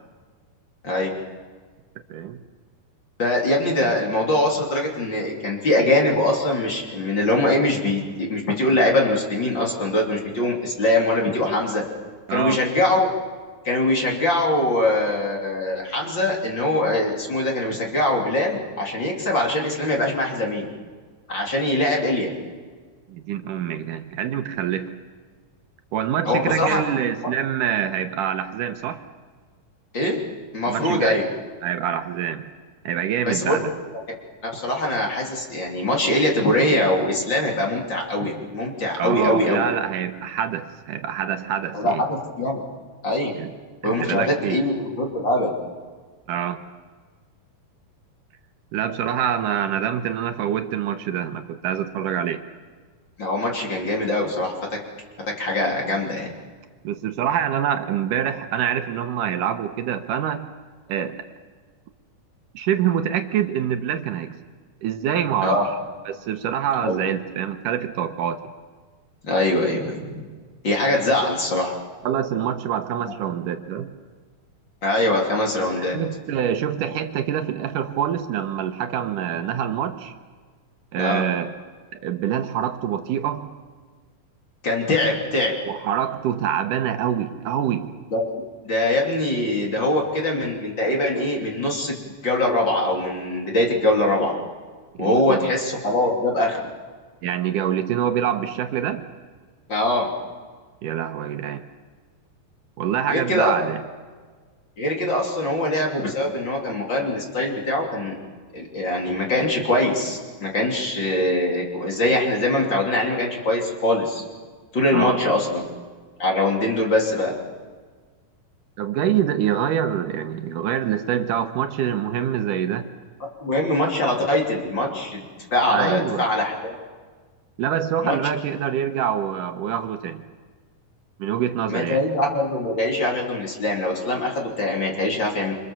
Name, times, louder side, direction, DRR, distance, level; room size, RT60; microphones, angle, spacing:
voice 1, 0.8-1.1 3.2-11.8 12.3-13.1 13.7-20.7 21.3-22.3 26.3-26.8 29.9-30.2 30.5-31.3 33.3-33.6 34.5-39.7 41.7-42.6 43.0-43.3 43.8-45.5 53.2-54.5 55.2-56.3 65.4-65.7 66.8-67.0 69.2-70.2 70.6-71.7 73.0-73.1 74.8-76.0 81.0-81.2 84.6-85.5 88.1-88.4 88.6-94.3 95.0-96.6 99.7-100.1 103.1-103.5 104.8-108.2 108.5-114.2 114.7-115.7 116.2-117.3 123.4-125.2 125.5-126.8 128.0-128.2 131.7-135.5, left 1 dB, 35° left, 0 dB, 3.5 m, -22 dB
voice 2, 2.1-2.4 12.3-12.7 23.1-25.0 25.9-29.0 30.7-31.2 31.6-32.5 32.9-33.7 39.0-42.0 43.3-43.5 43.8-44.6 46.3-46.6 48.7-52.4 56.8-60.5 60.9-61.2 62.5-64.4 64.8-65.6 66.1-68.4 72.0-73.9 75.7-80.1 80.9-81.5 81.9-83.5 85.7-88.0 94.9-95.5 97.2-99.1 100.8-101.7 102.8-103.8 114.9-115.3 118.8-122.9 125.7-126.3 127.6-130.2 131.2-132.0, right 9 dB, 75° right, 7 dB, 2.5 m, -25 dB
27.0 x 26.0 x 7.2 m, 1.5 s
omnidirectional pair, 3.9 m